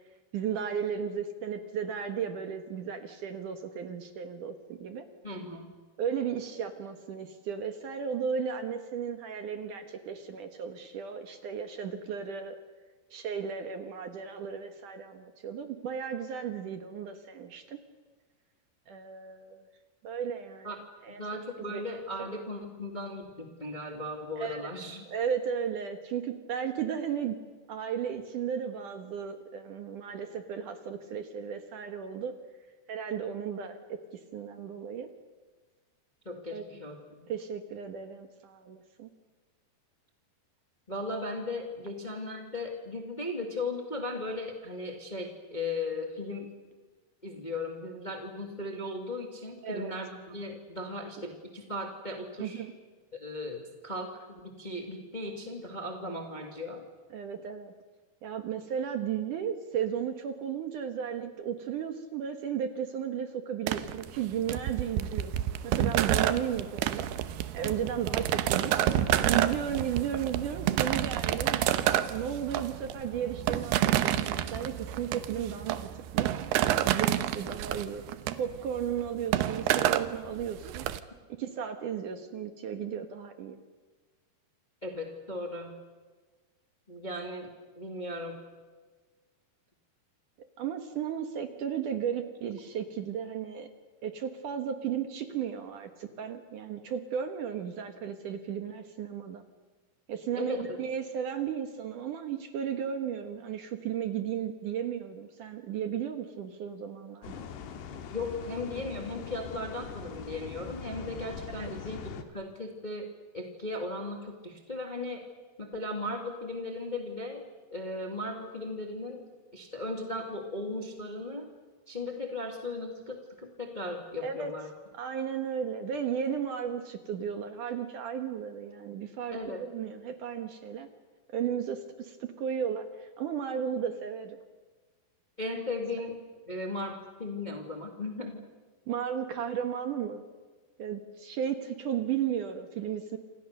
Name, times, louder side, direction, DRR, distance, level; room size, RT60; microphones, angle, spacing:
voice 1, 0.3-4.6 4.8-5.0 6.0-12.6 13.1-17.8 18.9-19.6 20.0-21.2 21.7-21.8 24.4-24.6 25.1-27.4 27.7-32.3 32.9-34.0 34.3-35.1 36.5-36.6 37.3-39.1 49.6-49.9 52.4-52.7 57.1-57.7 58.2-65.3 65.6-67.1 67.5-68.7 69.3-71.6 72.1-76.3 76.8-78.0 78.4-80.9 81.4-83.6 90.6-93.7 94.0-99.4 100.1-107.4 111.5-111.7 124.2-124.5 124.9-129.4 129.7-130.9 131.3-134.4 138.9-140.2 140.8-143.2, right 8 dB, 60° right, 7 dB, 2.6 m, -34 dB
voice 2, 5.2-5.7 20.6-20.8 21.1-25.0 36.3-37.3 40.9-46.6 47.2-52.7 53.1-56.9 84.8-85.8 86.9-88.4 100.3-100.8 108.1-115.3 115.6-117.4 117.7-121.5 121.9-124.7 129.3-129.6 135.4-138.4, left 2 dB, 15° left, 3 dB, 1.7 m, -37 dB
sound 1, 63.7-81.0, right 11 dB, 85° right, 3.0 m, -29 dB
sound 2, 107.2-112.2, left 7 dB, 90° left, 3.7 m, -42 dB
28.0 x 26.5 x 6.7 m, 1.3 s
omnidirectional pair, 4.6 m